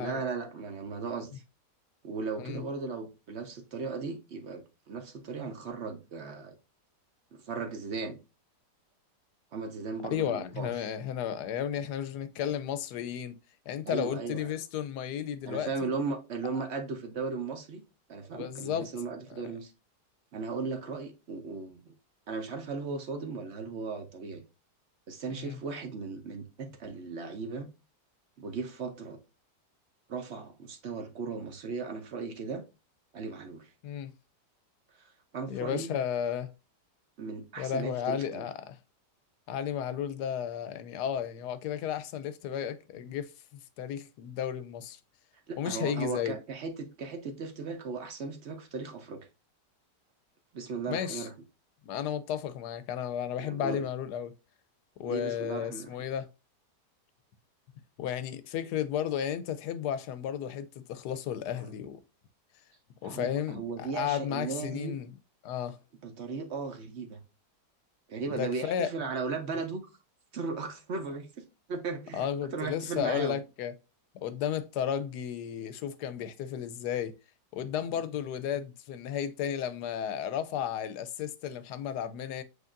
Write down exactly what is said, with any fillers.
لا لا لا، يعني ما ده قصدي. ولو كده امم. برضه، لو بنفس الطريقة دي، يبقى بنفس الطريقة نخرج نخرج زيدان. محمد زيدان برضه ما ايوه، احنا نقصش. احنا يا ابني احنا مش بنتكلم مصريين، يعني انت لو ايوه قلت لي ايوه، فيستون مايلي انا فاهم اللي دلوقتي. هم اللي هم أدوا في الدوري المصري، انا فاهمك الناس اللي هم بالظبط. أدوا في الدوري المصري. انا هقول لك رأيي و... و... انا مش عارف هل هو صادم ولا هل هو طبيعي، بس انا شايف امم. واحد من من اتقل اللعيبة، وجه في فترة رفع مستوى الكرة المصرية، انا في رأيي كده، علي معلول. امم. انا في يا باشا، رأيي من يا احسن لعيبة لهوي في تاريخ علي. الكرة. علي معلول ده، يعني اه يعني هو كده كده احسن ليفت باك جه في في تاريخ الدوري المصري، لا، ومش هو هيجي هو ك- زيه. كحتة كحتة ليفت باك، هو احسن ليفت باك في تاريخ افريقيا. بسم الله الرحمن ماشي، الرحيم. انا متفق معاك، انا انا بحب علي والله، معلول قوي. ايه بسم الله الرحمن واسمه ايه الرحيم. ده؟ ويعني فكرة برضه، يعني انت تحبه عشان برضه حتة اخلاصه الاهلي و... هو وفاهم هو قعد بيعشق معاك النادي سنين. اه. بطريقة غريبة. غريبة، ده ده بيحتفل كفاية. على أولاد بلده أكتر أكتر ما بيحتفل اه أكتر كنت ما بيحتفل لسه اقول معاهم. لك، قدام الترجي شوف كان بيحتفل ازاي، قدام برضه الوداد في النهاية التاني لما رفع الاسيست لمحمد عبد المنعم.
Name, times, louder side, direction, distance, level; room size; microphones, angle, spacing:
voice 1, 0.0-1.4 2.0-6.5 7.3-8.2 9.5-10.9 13.9-14.6 15.4-17.8 18.1-19.7 20.3-21.9 22.3-24.4 25.1-27.7 28.4-29.2 30.1-32.6 33.1-33.7 35.0-35.1 35.3-35.9 37.2-38.5 45.5-49.3 50.5-51.3 53.4-53.9 55.0-55.9 61.6-61.7 63.0-65.0 66.0-67.2 68.1-69.9 70.3-73.4, right 4 dB, 55° right, 0.8 m, -37 dB
voice 2, 10.1-13.4 13.7-15.9 18.3-18.9 25.3-25.6 33.8-34.1 35.5-36.5 37.6-38.8 39.5-43.3 43.8-45.0 45.6-46.4 50.9-51.3 51.8-54.3 55.0-56.3 58.0-62.0 63.0-65.1 65.4-65.8 68.3-68.9 72.1-73.7 74.1-77.1 77.5-82.4, left 9 dB, 75° left, 1.1 m, -33 dB
7.9 x 2.7 x 2.5 m
omnidirectional pair, 1.9 m